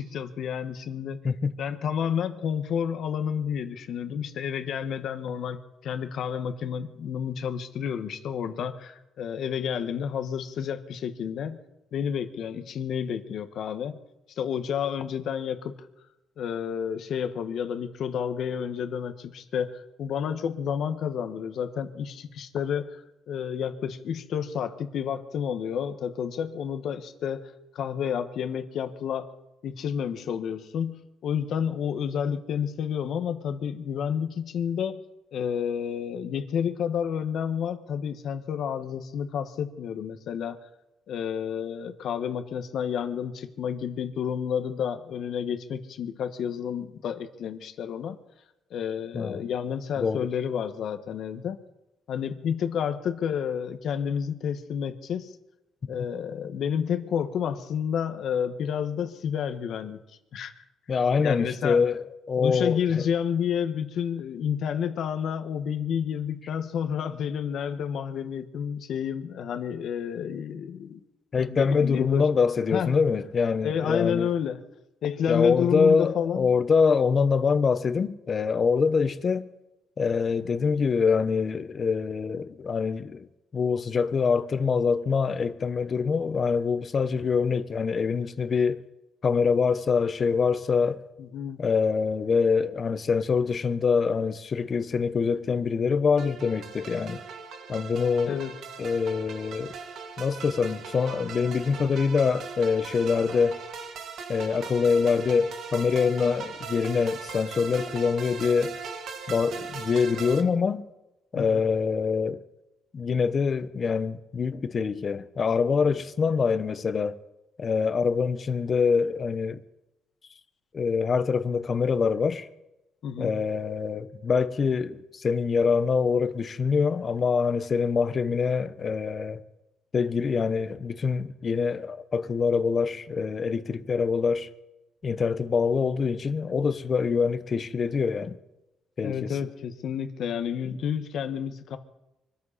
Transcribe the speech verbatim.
açıkçası yani şimdi ben tamamen konfor alanım diye düşünürdüm. İşte eve gelmeden normal kendi kahve makinemi çalıştırıyorum işte orada e, eve geldiğimde hazır sıcak bir şekilde beni bekliyor. Yani içilmeyi bekliyor kahve. İşte ocağı önceden yakıp e, şey yapabilir ya da mikrodalgayı önceden açıp işte bu bana çok zaman kazandırıyor. Zaten iş çıkışları e, yaklaşık üç dört saatlik bir vaktim oluyor takılacak. Onu da işte kahve yap, yemek yapla geçirmemiş oluyorsun. O yüzden o özelliklerini seviyorum ama tabii güvenlik içinde e, yeteri kadar önlem var. Tabii sensör arızasını kastetmiyorum. Mesela e, kahve makinesinden yangın çıkma gibi durumları da önüne geçmek için birkaç yazılım da eklemişler ona. E, Ha, Yangın doğru. sensörleri var zaten evde. Hani bir tık artık e, kendimizi teslim edeceğiz. E, Benim tek korkum aslında e, biraz da siber güvenlik. Ya aynen Yani mesela işte duşa o he- gireceğim diye bütün internet ağına o bilgiyi girdikten sonra benim nerede mahremiyetim şeyim hani e, hacklenme ne durumundan denir? bahsediyorsun değil Ha, mi? Yani e, aynen yani öyle. ya Eklenme durumunda orada falan. orada ondan da ben bahsedeyim. Ee, orada da işte e, dediğim gibi hani e, hani bu sıcaklığı arttırma, azaltma, eklenme durumu yani bu sadece bir örnek. Yani evin içinde bir kamera varsa, şey varsa Hı hı. e, ve hani sensör dışında hani sürekli seni gözetleyen birileri vardır demektir yani. Yani bunu Evet. e, nasıl desem son benim bildiğim kadarıyla e, şeylerde e, akıllı evlerde kamera yerine, yerine sensörler kullanılıyor diye ba- diye biliyorum ama Hı hı. e, yine de yani büyük bir tehlike. Ya, arabalar açısından da aynı mesela. E, arabanın içinde hani e, her tarafında kameralar var. Hı hı. E, belki senin yararına olarak düşünülüyor ama hani senin mahremine e, de gir yani bütün yeni akıllı arabalar, e, elektrikli arabalar internete bağlı olduğu için o da süper güvenlik teşkil ediyor yani Evet tehlikesi. evet kesinlikle yani yüzde yüz kendimizi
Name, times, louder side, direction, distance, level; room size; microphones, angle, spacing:
voice 1, 0.0-1.2 1.6-11.6 11.9-14.0 14.4-15.7 16.4-19.7 20.0-29.3 29.6-35.0 35.3-40.6 41.1-48.2 48.7-51.6 52.1-55.3 55.9-60.0 60.3-60.6 61.2-61.8 62.4-71.0 71.3-72.3 72.7-72.9 73.6-74.6 75.0-76.5 91.2-91.6 98.2-98.5 111.3-111.6 123.0-123.3 139.0-141.8, left 8 dB, 70° left, 1.6 m, -30 dB
voice 2, 60.9-63.1 71.3-74.3 75.3-79.5 80.0-83.3 83.5-88.8 89.2-91.0 91.6-97.2 97.7-98.4 98.8-99.7 100.2-103.7 104.3-108.7 109.3-110.9 111.3-112.4 112.9-117.2 117.6-119.6 120.7-122.5 123.2-129.4 129.9-134.5 135.0-138.4 139.0-139.3, left 5 dB, 45° left, 1.1 m, -25 dB
sound 1, 96.2-110.4, right 5 dB, 70° right, 2.0 m, -39 dB
24.5 x 14.0 x 4.3 m
cardioid pair, 90°, 0 cm